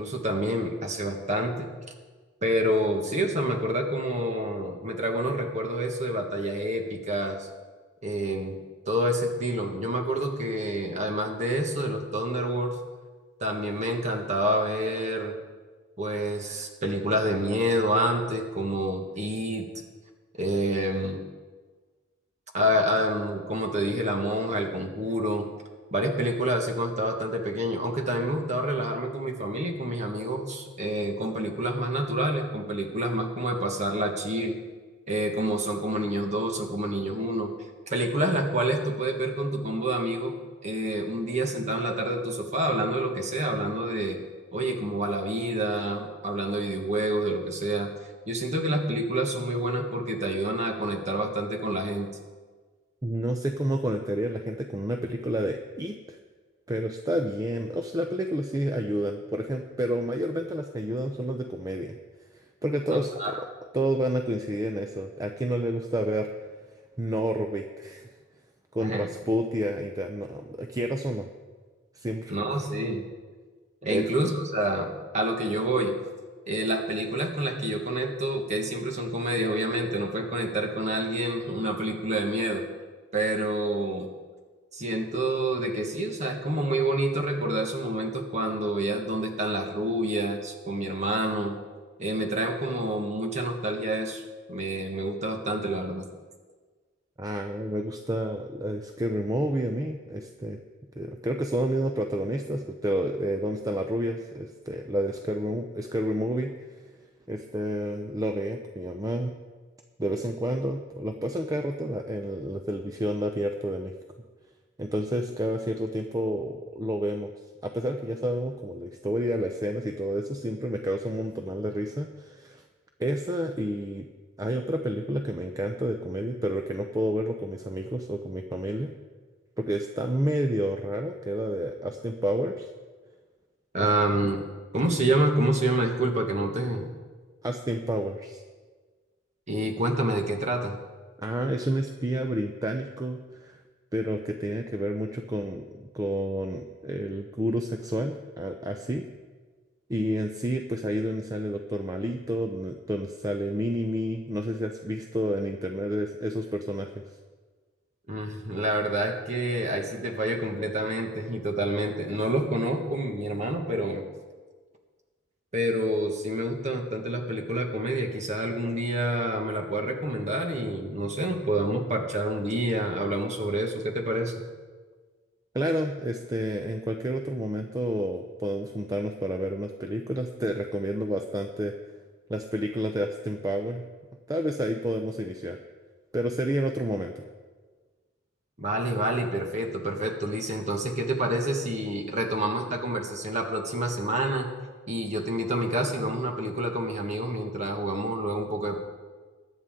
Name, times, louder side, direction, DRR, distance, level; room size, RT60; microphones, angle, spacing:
voice 1, 0.0-1.7 2.4-7.5 8.0-8.6 8.9-12.7 13.4-15.3 16.0-19.7 20.4-21.2 22.5-25.5 25.9-34.6 35.1-37.5 37.9-40.3 40.6-44.2 44.5-47.9 48.3-52.1 62.9-63.4 68.8-69.1 72.3-73.0 73.8-74.9 75.1-75.9 76.5-82.6 83.1-84.1 84.7-91.6 92.0-94.2 94.5-96.1 133.7-134.4 134.7-136.9 139.5-140.7 158.1-164.0 165.5-174.3 188.6-194.5 194.9-198.8, right 1 dB, 40° right, 3 dB, 1.6 m, -28 dB
voice 2, 53.0-56.2 56.7-62.0 62.6-63.1 63.7-66.3 67.0-68.1 68.7-71.3 71.9-72.3 73.8-74.0 97.2-100.6 101.0-106.5 107.3-109.3 110.0-113.9 114.8-117.3 117.6-122.6 123.0-124.1 124.4-128.9 129.6-132.7 137.4-138.4 141.2-143.6 143.9-149.0 149.9-157.0 175.5-181.7 182.3-183.8 184.3-185.6 186.1-187.1, equal, 20° right, 4 dB, 0.6 m, -30 dB
21.5 x 9.8 x 3.8 m, 1.4 s
head